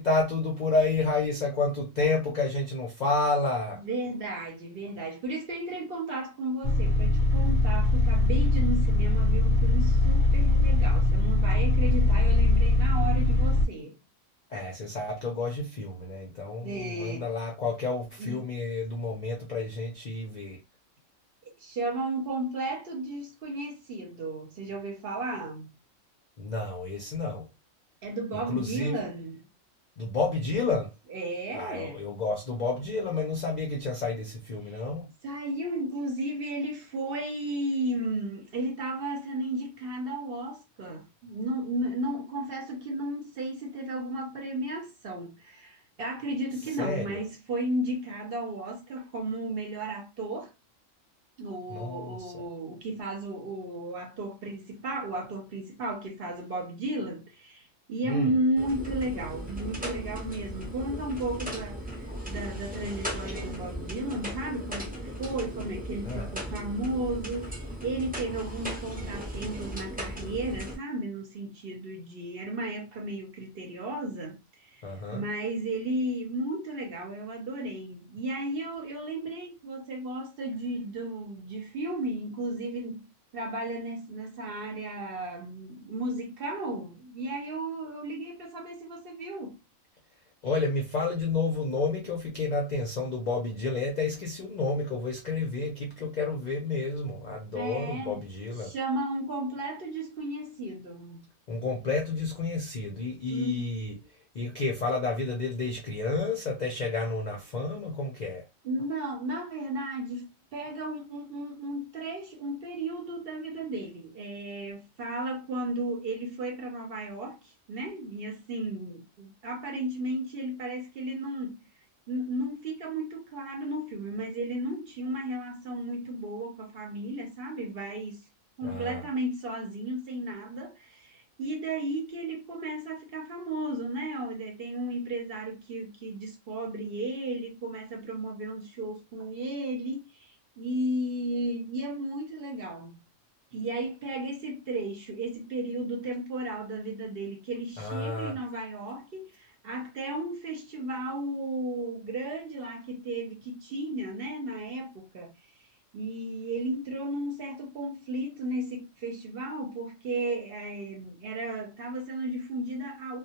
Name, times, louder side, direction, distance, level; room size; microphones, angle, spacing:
voice 1, 0.0-3.8 14.5-20.6 26.4-27.5 28.3-29.0 30.0-30.9 31.5-35.1 46.8-47.2 51.7-52.4 58.0-58.3 66.0-66.3 74.8-75.2 90.4-98.7 101.5-104.0 104.3-108.4 128.6-129.1 147.8-148.4, left 3 dB, 60° left, 0.4 m, -30 dB
voice 2, 3.8-14.0 16.6-17.3 18.2-18.4 21.6-25.7 28.0-29.4 31.1-32.0 34.7-34.8 35.2-50.5 51.4-74.8 75.1-89.6 97.5-98.2 98.6-101.3 103.3-103.6 108.6-121.6 122.1-128.2 128.6-143.0 143.5-155.3 155.9-163.2, right 1 dB, 55° right, 0.7 m, -34 dB
sound 1, 6.6-13.7, left 2 dB, 90° right, 1.0 m, -22 dB
sound 2, 58.6-70.8, equal, 15° right, 0.3 m, -37 dB
2.2 x 2.1 x 2.8 m
omnidirectional pair, 1.3 m